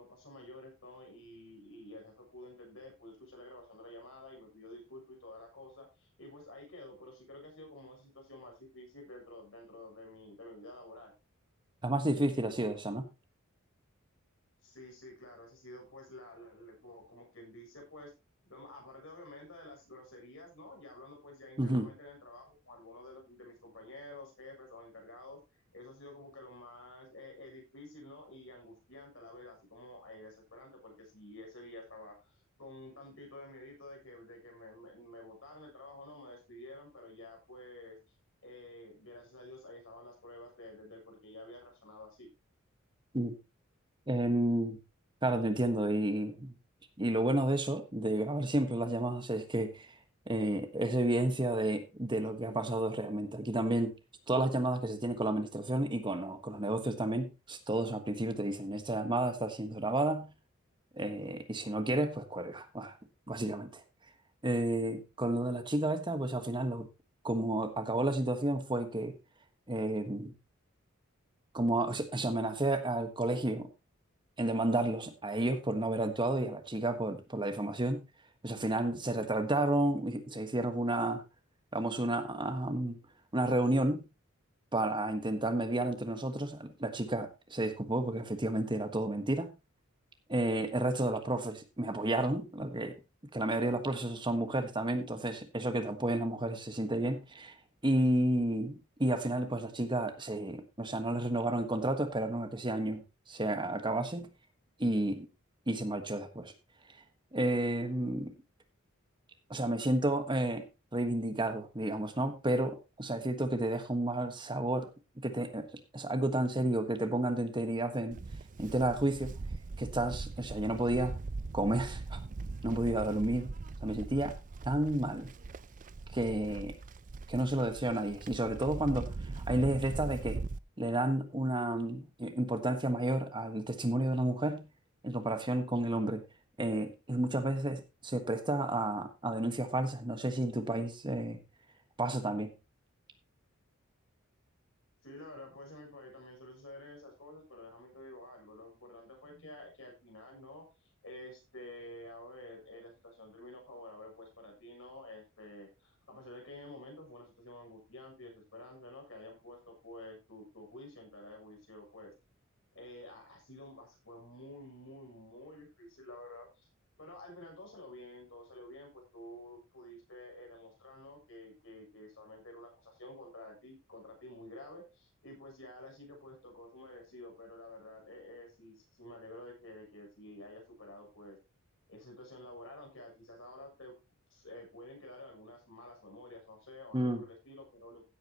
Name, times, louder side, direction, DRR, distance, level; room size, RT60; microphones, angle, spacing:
voice 1, 0.0-11.1 14.6-18.1 18.5-25.4 25.7-32.3 32.6-38.0 38.4-42.3 145.0-162.1 162.7-166.7 167.0-181.4 181.9-183.9 184.3-188.0, left 1 dB, 65° left, 0 dB, 7.1 m, -50 dB
voice 2, 11.8-13.1 21.6-21.9 43.1-43.4 44.1-44.8 45.2-46.5 47.0-49.9 50.3-53.9 54.3-60.3 60.9-63.0 63.3-63.8 64.4-66.9 67.2-69.1 69.7-70.3 71.5-73.7 74.4-78.0 78.4-81.2 81.7-83.0 83.3-84.1 84.7-89.5 90.3-92.9 93.3-97.5 97.8-104.3 104.8-105.3 105.7-106.5 107.3-108.3 109.5-110.6 110.9-114.9 115.2-115.7 115.9-118.2 118.6-119.3 119.8-121.1 121.5-122.2 122.6-123.5 123.8-124.4 124.6-125.3 126.1-126.8 127.3-129.1 129.3-130.4 130.8-134.7 135.0-136.2 136.6-141.4 142.0-142.5 186.9-187.2, right 1 dB, 20° right, 7 dB, 1.4 m, -31 dB
Livestock farm animals working animals, 118.1-130.6, right 3 dB, 40° right, 0.5 m, -41 dB
16.0 x 8.6 x 3.0 m, 0.26 s
head